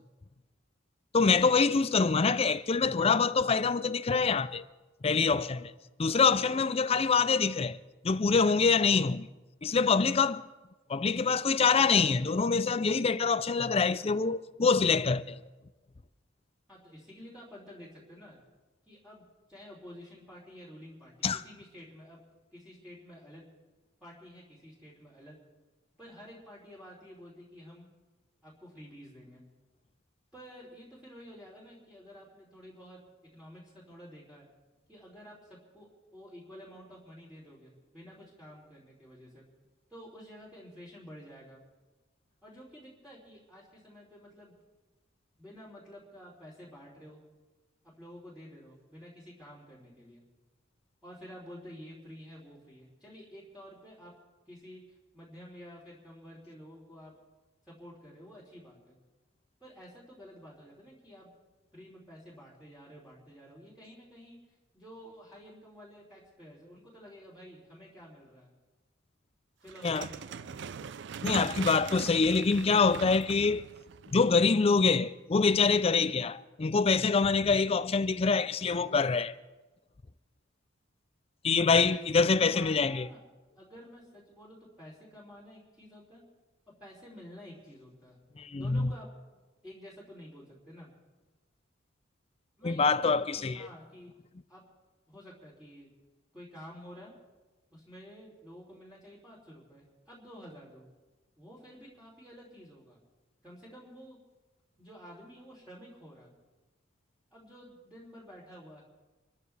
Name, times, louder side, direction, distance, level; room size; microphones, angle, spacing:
voice 1, 1.1-4.6 5.0-5.7 6.0-7.8 8.0-9.3 9.6-10.5 10.9-15.4 21.2-21.4 69.8-70.1 71.2-73.6 74.1-79.3 81.4-83.1 88.4-88.9 92.6-93.7, left 4 dB, 30° left, 0.4 m, -25 dB
voice 2, 16.7-18.4 18.9-22.2 22.5-23.5 24.0-25.4 26.0-27.9 28.4-29.4 30.3-33.0 33.3-34.5 34.9-39.4 39.9-41.6 42.4-44.6 45.4-47.2 48.0-50.2 51.0-54.1 54.5-57.1 57.6-59.0 59.6-61.3 61.7-68.5 69.6-70.7 81.9-83.2 83.5-86.2 86.8-88.2 88.5-89.1 89.6-90.9 92.6-94.1 94.5-94.6 95.1-95.9 96.3-97.1 97.7-100.9 101.4-103.0 103.4-104.2 104.8-106.3 107.3-108.8, equal, 5° right, 3.1 m, -50 dB
sound 1, 69.7-74.8, right 7 dB, 60° right, 0.4 m, -41 dB
26.5 x 14.0 x 3.3 m
head